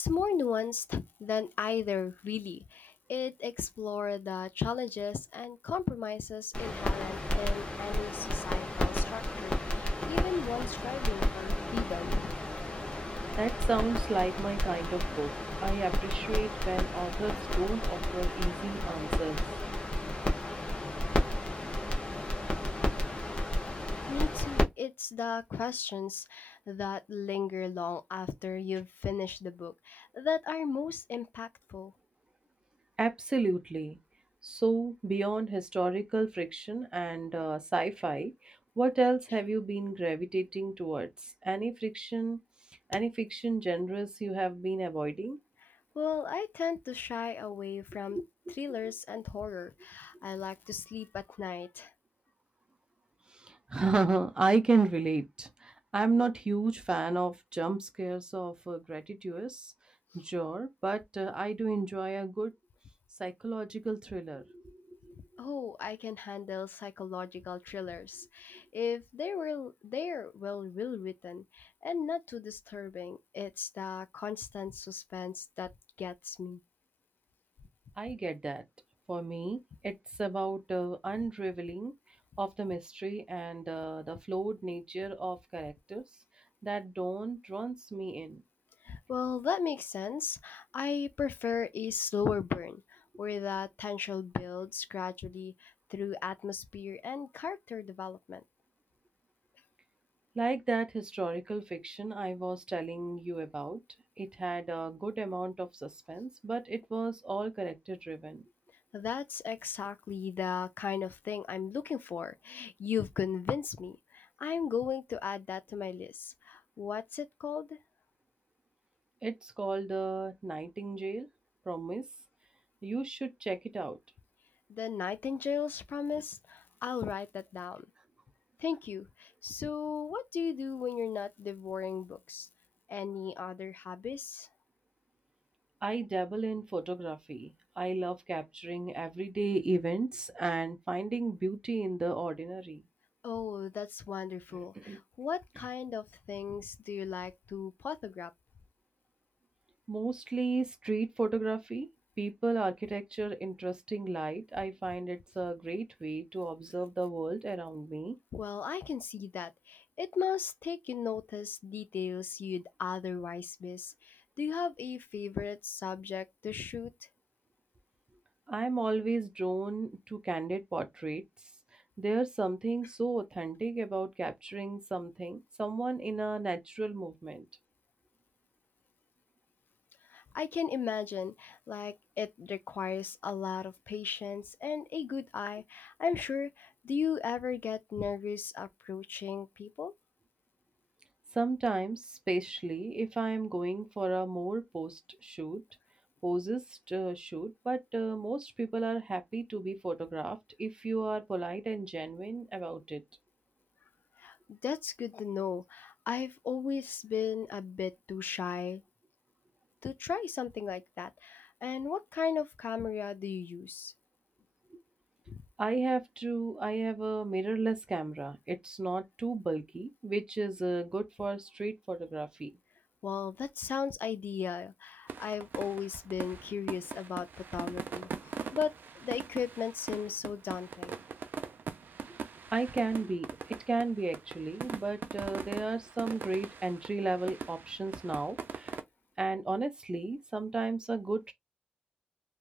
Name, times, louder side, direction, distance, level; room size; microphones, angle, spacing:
voice 1, 0.0-12.4 24.1-31.9 46.0-48.2 48.6-51.9 65.4-75.7 76.0-76.6 88.8-98.4 108.9-117.8 124.7-127.8 128.6-132.5 132.9-134.5 143.2-148.3 158.3-166.9 180.1-189.9 204.2-208.8 209.8-213.9 215.3-215.4 223.0-231.0, left 7 dB, 85° left, 0.3 m, -36 dB
sound 1, 6.5-24.6, left 1 dB, 35° left, 0.7 m, -32 dB
voice 2, 13.3-15.3 15.6-19.4 33.0-34.0 34.4-42.4 42.9-45.4 48.1-48.2 53.3-59.7 60.1-62.5 63.2-64.6 64.9-65.0 78.0-78.6 79.1-81.9 82.4-86.0 86.6-88.4 100.4-103.8 104.2-108.4 119.2-121.3 121.7-122.1 122.8-124.0 135.8-142.8 144.5-145.0 149.9-151.9 152.2-158.2 168.5-171.2 172.0-177.4 191.3-195.6 196.2-203.0 215.6-222.5 232.5-238.7 239.2-241.3, right 3 dB, 25° right, 0.5 m, -33 dB
sound 2, 225.1-238.8, right 6 dB, 80° right, 0.4 m, -41 dB
3.0 x 2.3 x 2.3 m
wide cardioid pair, 155°, 3 cm